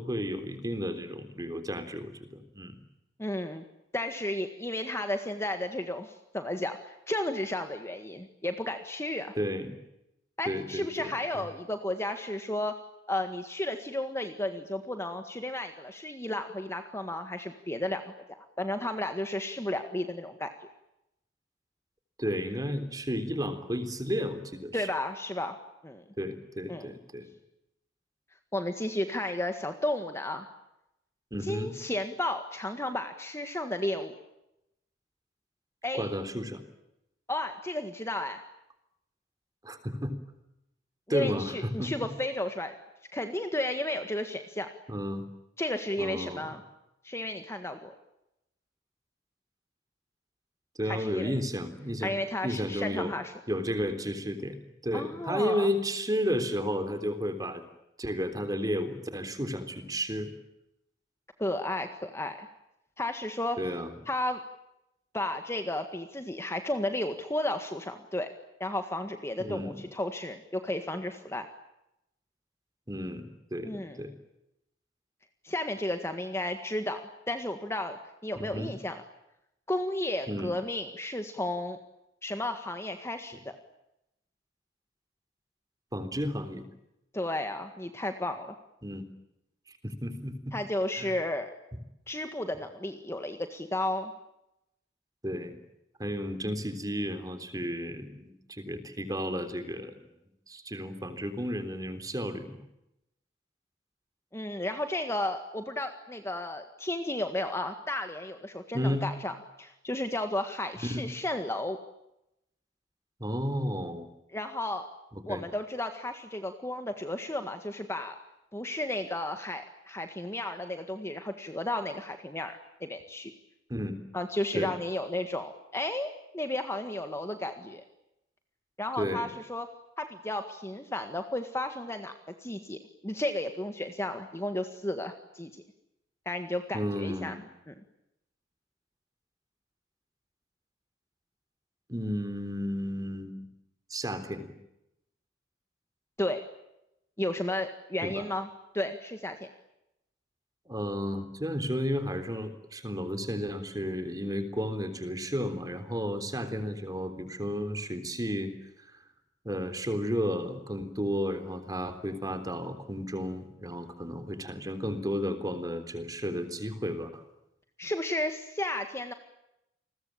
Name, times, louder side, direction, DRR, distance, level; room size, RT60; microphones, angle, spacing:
voice 1, 0.0-2.8 9.4-9.8 10.5-11.5 22.2-24.9 26.2-27.3 31.3-31.7 35.9-36.6 39.6-40.2 41.1-42.1 44.9-45.3 46.0-46.5 50.8-52.1 52.4-53.1 53.5-54.6 54.8-57.6 58.0-60.3 63.6-63.9 69.4-69.8 72.9-74.1 78.4-78.7 80.3-80.5 83.3-83.4 85.9-86.7 88.8-89.0 89.8-90.6 91.0-91.1 95.2-95.6 96.0-100.0 100.5-102.6 108.7-109.1 110.8-111.1 113.2-114.1 115.3-115.4 123.7-124.0 124.5-124.7 129.0-129.3 136.7-137.4 141.9-143.5 143.9-144.5 148.0-148.3 150.7-158.5 158.8-159.0 159.4-167.2, equal, 20° right, 9 dB, 3.6 m, -33 dB
voice 2, 3.2-3.6 3.9-9.3 10.4-12.8 13.1-18.0 18.6-20.5 24.7-25.6 25.8-26.0 26.7-26.9 28.5-30.5 31.4-34.2 35.8-36.1 37.3-38.4 41.1-42.7 43.1-44.7 45.6-46.6 47.0-47.9 50.8-51.3 52.0-53.3 54.9-55.7 61.4-62.5 63.0-63.6 64.1-64.4 65.1-68.3 68.6-71.5 73.6-74.0 75.4-79.0 79.7-81.8 82.2-83.6 87.1-88.5 90.5-91.5 92.1-94.1 104.3-111.8 114.3-114.9 115.3-118.2 118.5-123.3 124.1-127.8 128.8-129.7 130.0-132.1 132.4-135.6 136.2-137.4 137.7-137.8 146.2-146.4 147.2-148.5 148.7-149.5 167.8-169.1, left 1 dB, 15° left, 7 dB, 1.8 m, -33 dB
29.5 x 21.5 x 8.8 m, 0.86 s
head